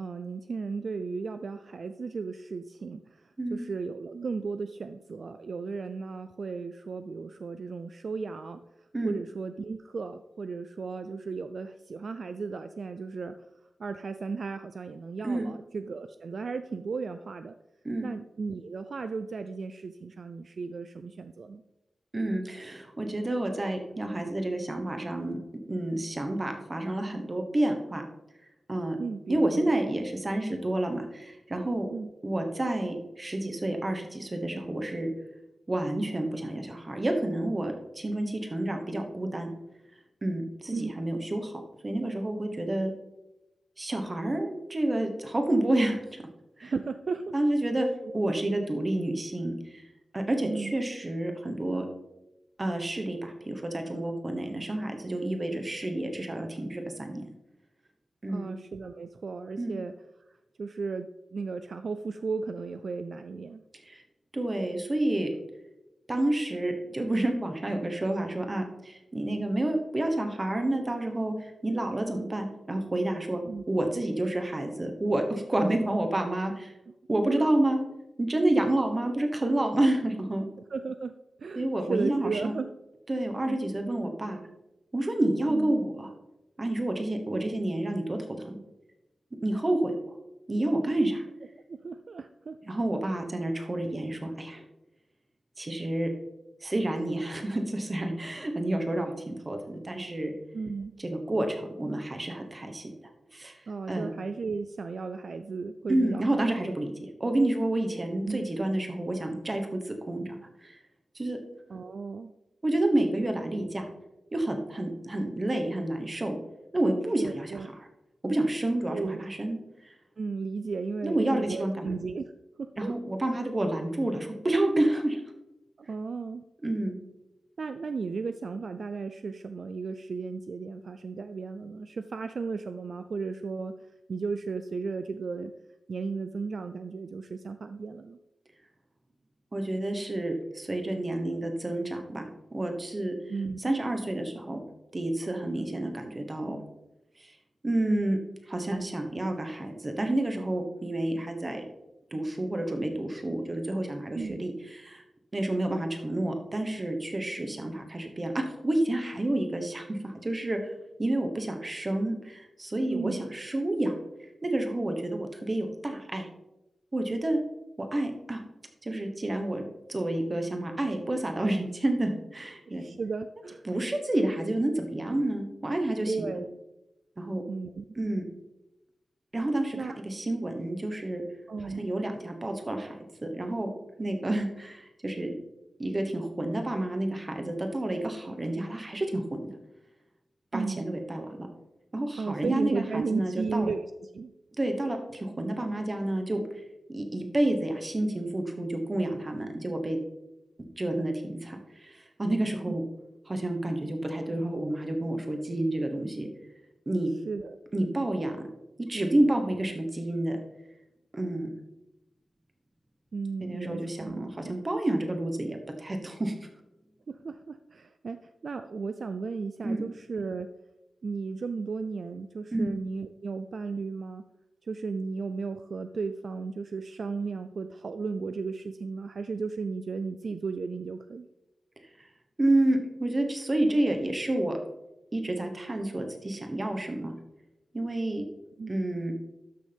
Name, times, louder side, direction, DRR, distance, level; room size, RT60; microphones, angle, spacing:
voice 1, 0.0-3.0 3.5-8.6 9.0-13.4 13.8-17.5 18.0-21.6 29.0-29.7 31.9-32.1 40.7-40.9 46.6-47.3 48.0-48.1 50.4-50.8 58.3-59.9 60.6-63.6 73.5-73.6 77.3-77.4 80.7-81.1 81.4-82.7 83.4-83.6 85.5-85.7 91.7-92.6 100.5-100.9 103.7-106.7 108.3-108.5 111.7-112.3 117.2-117.7 118.9-119.2 120.2-122.3 122.6-122.9 125.8-126.4 127.6-133.7 134.1-135.5 135.9-138.2 143.3-143.6 154.1-154.4 162.8-163.2 172.7-173.6 176.1-176.5 177.5-177.8 179.7-179.9 181.5-181.9 190.5-190.8 192.2-194.3 207.3-207.9 213.1-214.6 217.1-220.5 221.0-224.2 224.7-231.3 238.6-238.7, right 4 dB, 60° right, 9 dB, 0.3 m, -35 dB
voice 2, 22.1-25.4 25.7-28.0 28.7-29.0 29.3-31.9 32.2-35.1 35.7-39.5 40.2-41.5 41.8-42.9 43.8-46.2 46.6-46.7 47.3-47.9 48.1-49.8 50.1-51.8 52.6-57.2 58.2-58.5 59.6-59.7 63.9-64.0 64.3-65.3 66.1-76.7 77.1-77.8 78.2-80.4 81.5-82.5 83.1-84.4 84.9-86.1 86.6-88.6 89.4-89.9 90.5-91.3 92.6-94.6 95.6-96.1 96.6-100.3 101.0-102.9 103.3-103.6 103.9-104.1 105.9-106.9 107.2-110.8 111.1-111.4 112.6-113.9 114.3-116.4 116.7-117.7 118.2-119.6 121.0-121.9 122.8-125.2 126.6-127.0 139.5-143.1 143.6-144.6 144.9-146.6 147.6-148.2 148.5-151.6 152.1-155.0 155.3-160.7 161.0-163.9 164.4-166.3 166.9-167.4 167.8-168.4 168.8-169.6 169.9-172.9 173.6-176.4 177.2-177.4 178.0-178.2 179.3-181.2 181.6-183.7 184.0-185.3 185.8-189.5 190.5-191.5 191.9-193.7 194.6-196.4 196.9-200.0 200.8-202.8 203.3-206.3 206.9-207.1 207.7-208.3 208.8-210.4 211.1-211.5 213.4-216.3 219.6-219.9 222.5-222.7 232.4-234.6 235.1-237.1 237.7-238.2 238.7-239.1, right 1 dB, 25° right, 4 dB, 1.1 m, -29 dB
12.5 x 6.3 x 3.5 m, 0.96 s
wide cardioid pair, 145°, 0 cm